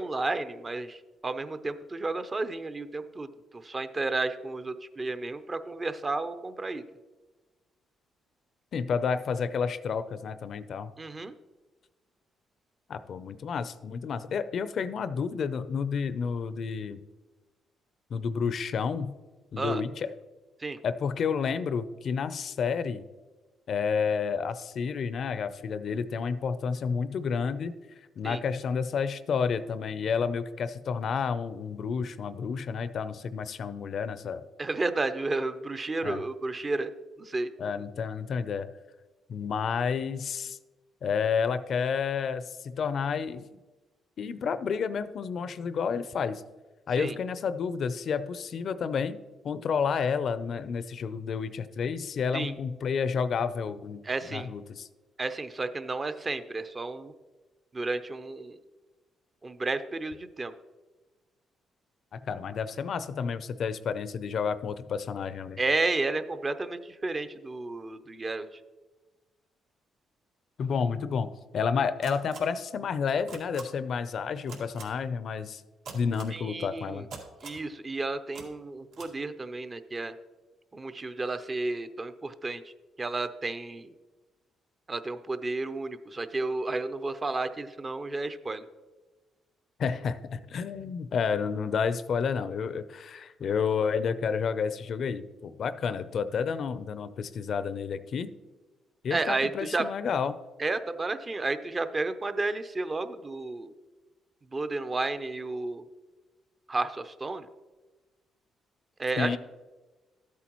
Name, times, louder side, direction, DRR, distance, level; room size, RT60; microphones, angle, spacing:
voice 1, 0.0-6.8 11.0-11.3 19.6-19.8 20.6-20.8 28.2-28.4 34.6-36.9 37.2-37.5 47.0-47.2 52.3-52.5 54.0-54.5 55.2-57.1 57.7-58.6 59.4-60.5 65.6-68.5 76.3-77.1 77.4-80.2 80.7-82.7 83.0-83.9 84.9-88.6 99.1-99.9 100.6-103.7 104.5-105.8 106.7-107.5 109.0-109.4, right 3 dB, 30° right, 11 dB, 0.6 m, -32 dB
voice 2, 8.7-10.9 12.9-17.0 18.1-19.1 19.5-20.1 20.8-23.1 23.7-27.7 28.2-34.4 36.0-36.2 37.6-38.7 39.3-40.6 41.0-43.4 44.2-46.4 46.9-49.2 49.4-54.0 54.3-54.9 62.1-65.6 70.6-75.6 75.9-77.1 89.8-98.3 99.0-100.4 109.2-109.4, left 6 dB, 60° left, 13 dB, 0.5 m, -30 dB
sound 1, 72.0-72.4 73.3-73.6 74.5-74.8 75.8-76.3 77.1-77.6 78.3-78.4 78.9-79.1, right 5 dB, 75° right, 1.9 m, -42 dB
13.5 x 8.3 x 3.0 m, 1.2 s
cardioid pair, 90°, 0 cm